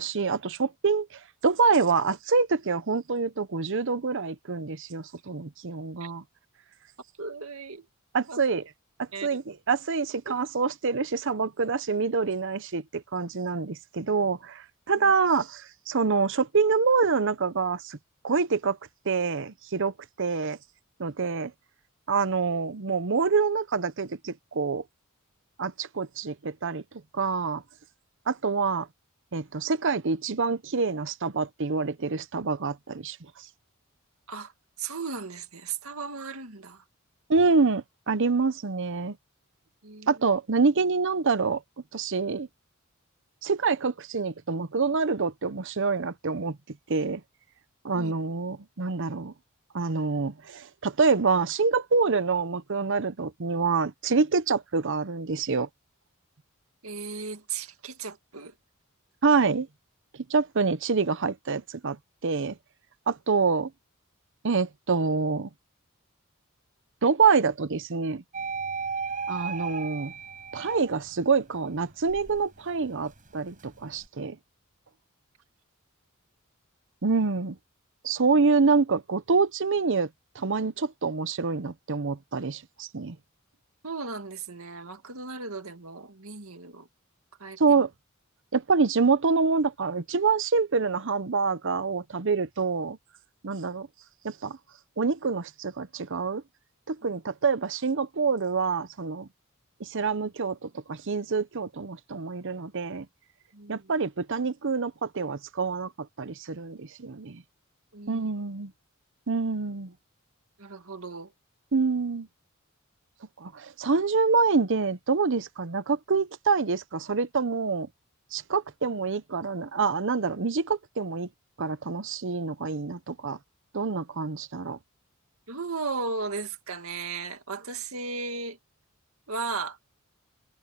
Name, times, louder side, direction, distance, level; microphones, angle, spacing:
voice 1, 0.0-6.2 8.1-8.6 9.0-18.0 18.2-18.8 19.1-20.6 21.0-21.5 22.1-24.8 25.6-26.8 27.1-27.6 28.3-28.9 29.3-33.2 37.3-39.2 40.1-41.6 41.9-42.5 43.4-46.6 46.9-47.2 47.8-49.3 49.7-55.7 59.2-59.7 60.3-62.0 62.2-62.6 63.1-63.7 64.4-65.5 67.0-68.2 69.3-70.1 70.5-74.4 77.0-77.6 78.0-80.1 80.3-83.2 87.6-87.9 88.5-93.0 93.4-93.9 94.2-94.6 95.0-96.4 96.9-99.3 99.8-103.1 103.7-107.4 108.1-108.7 109.3-109.9 111.7-112.3 113.4-117.9 118.3-121.3 121.6-123.4 123.7-124.8, right 4 dB, 65° right, 0.8 m, -26 dB
voice 2, 7.2-7.9 8.3-8.4 9.1-9.4 10.3-10.4 15.0-15.1 34.3-34.5 34.8-36.8 39.8-40.1 47.9-48.1 56.8-58.5 83.8-86.9 87.4-87.6 97.0-97.1 103.5-103.8 107.9-108.3 110.6-111.3 125.5-128.6 129.3-130.0, right 4 dB, 85° right, 2.2 m, -36 dB
sound 1, 68.3-71.2 71.7-74.1, right 5 dB, 40° right, 5.1 m, -36 dB
head